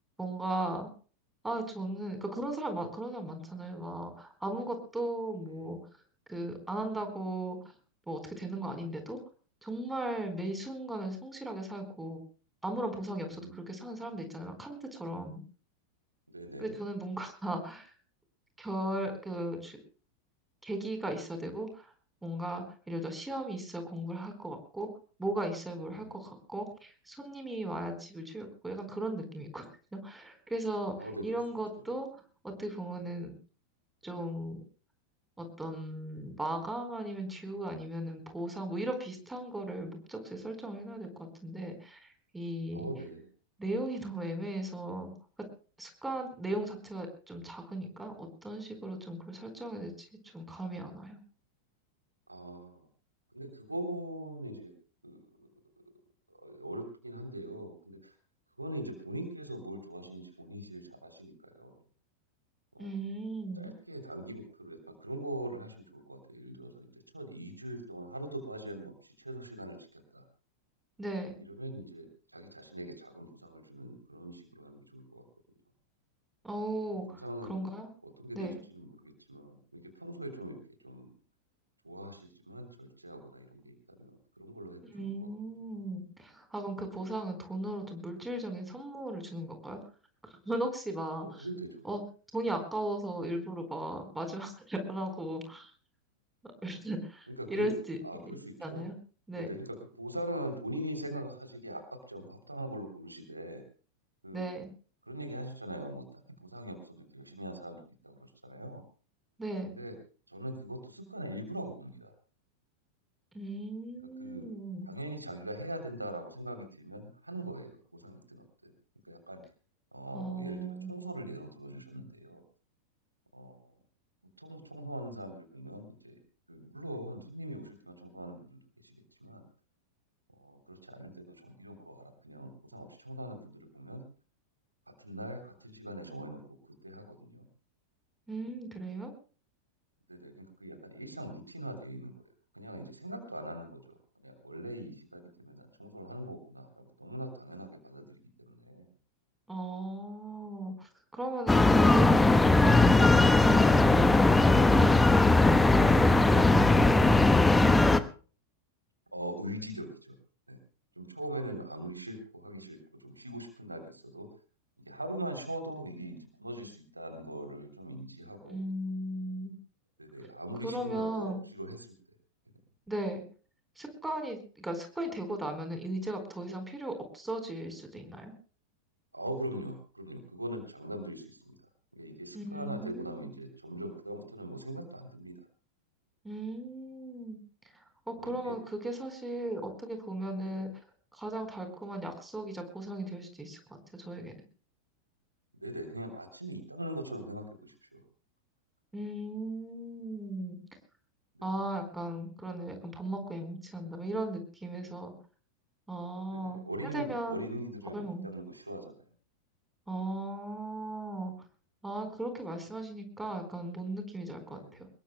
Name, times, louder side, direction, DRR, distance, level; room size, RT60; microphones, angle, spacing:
voice 1, 0.2-0.9 1.4-5.8 6.3-7.6 8.1-9.2 9.6-12.2 12.6-15.4 16.6-18.0 18.6-19.8 20.6-21.9 22.2-24.9 25.2-32.1 32.4-33.3 34.0-34.6 35.4-42.9 43.6-45.1 45.8-49.9 50.3-51.2 62.8-63.7 71.0-71.4 76.4-77.2 77.5-77.9 78.3-78.6 84.9-89.8 90.5-91.5 91.8-92.0 92.3-95.7 96.4-98.4 98.6-99.0 99.3-99.5 104.3-104.7 109.4-109.7 113.3-114.9 120.1-120.9 138.3-139.1 149.5-155.0 155.7-157.7 168.4-169.6 170.6-171.4 172.9-173.2 173.8-178.3 182.3-183.3 186.2-187.4 187.7-190.7 191.1-194.3 198.9-200.6 201.4-205.1 205.9-207.4 207.9-208.3 209.9-211.3 211.8-214.9, right 1 dB, 5° right, 6 dB, 4.2 m, -37 dB
voice 2, 5.4-5.7 13.3-13.5 16.3-16.8 25.9-26.1 31.0-31.3 31.7-31.9 42.7-43.3 52.3-52.9 53.3-54.7 55.0-55.5 56.3-58.1 58.6-61.8 62.7-63.0 63.6-70.2 71.5-75.2 77.1-77.7 78.0-80.6 80.8-81.1 81.8-85.3 91.2-91.9 97.3-97.8 98.0-98.9 99.3-103.6 104.2-104.4 105.1-108.8 109.8-110.0 110.3-112.1 114.2-114.5 114.8-118.7 119.0-119.4 119.9-122.4 123.3-123.7 124.4-126.2 126.5-129.5 130.3-134.0 135.0-136.4 136.8-137.5 140.1-142.1 142.5-143.9 144.2-148.2 148.5-148.9 159.1-160.1 160.5-160.6 161.0-164.3 164.8-168.6 170.0-172.0 179.1-181.6 181.9-185.4 188.1-188.6 190.4-190.7 195.5-198.0 201.4-201.5 206.3-208.9 214.5-214.8, right 1 dB, 85° right, 6 dB, 3.2 m, -42 dB
sound 1, 151.5-158.0, left 2 dB, 10° left, 1.0 m, -20 dB
24.5 x 21.0 x 2.2 m, 0.38 s
figure-of-eight pair, 90°, 0 cm